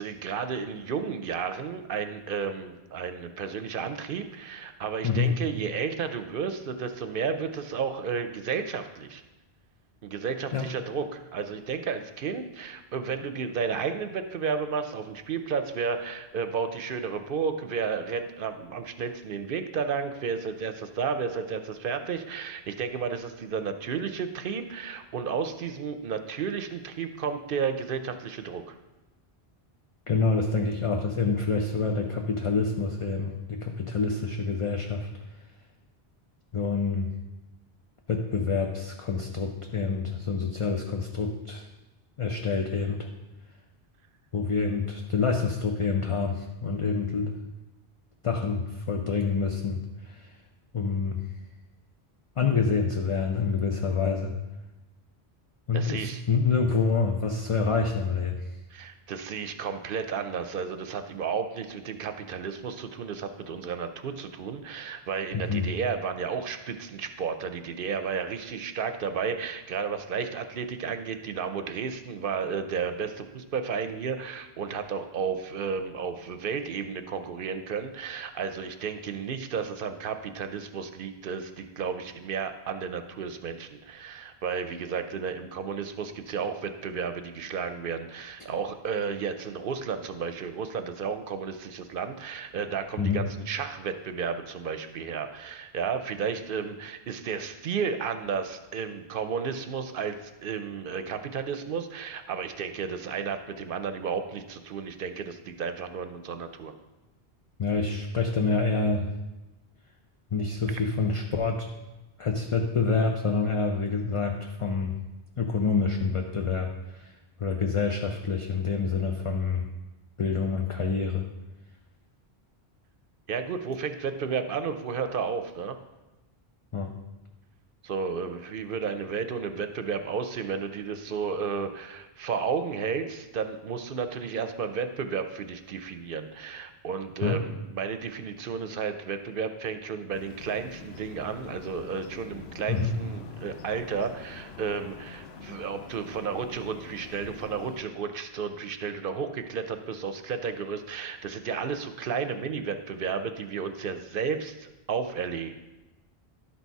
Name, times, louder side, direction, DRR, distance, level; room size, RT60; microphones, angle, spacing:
voice 1, 0.0-9.2 10.0-28.8 55.7-56.2 58.7-106.7 123.3-125.8 127.8-155.6, right 6 dB, 60° right, 9 dB, 0.7 m, -32 dB
voice 2, 5.0-5.4 10.5-10.7 30.1-35.1 36.5-37.1 38.1-41.7 42.2-43.1 44.3-47.4 48.2-50.3 50.7-51.2 52.4-54.3 55.7-58.5 65.3-65.7 93.0-93.2 107.6-109.1 110.3-111.7 112.2-114.9 115.4-117.1 117.4-119.6 120.2-121.2 126.7-126.9 137.2-137.4 142.7-143.0, left 4 dB, 40° left, 3 dB, 0.5 m, -27 dB
sound 1, 140.1-147.8, left 5 dB, 75° left, 0.9 m, -45 dB
11.5 x 4.1 x 4.6 m, 1.0 s
omnidirectional pair, 1.1 m